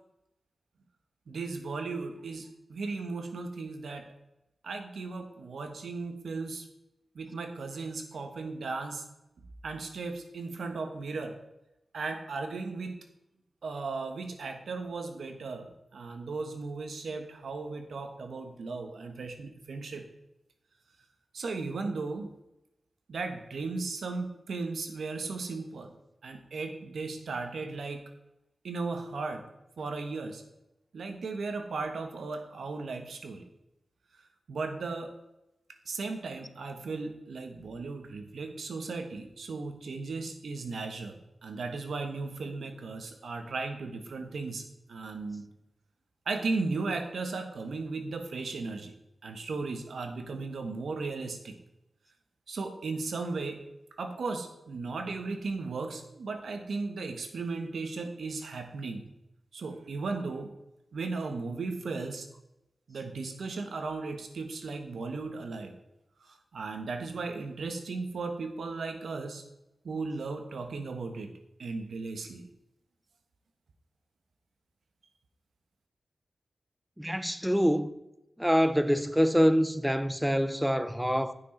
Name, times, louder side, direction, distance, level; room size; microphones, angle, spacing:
voice 1, 1.3-4.1 4.6-6.7 7.1-9.0 9.6-11.3 11.9-13.0 13.6-20.1 21.3-22.3 23.1-25.9 26.2-28.0 28.6-29.4 29.8-30.4 30.9-33.4 34.5-35.1 35.9-45.4 46.3-48.9 49.2-51.5 52.5-53.6 54.0-59.1 59.5-60.5 60.9-62.3 62.9-65.8 66.2-69.4 69.8-71.3 71.6-72.5, right 3 dB, 85° right, 1.1 m, -36 dB
voice 2, 77.0-77.9 78.4-81.3, equal, 5° right, 0.6 m, -25 dB
9.3 x 6.0 x 4.4 m
cardioid pair, 70°, 0 cm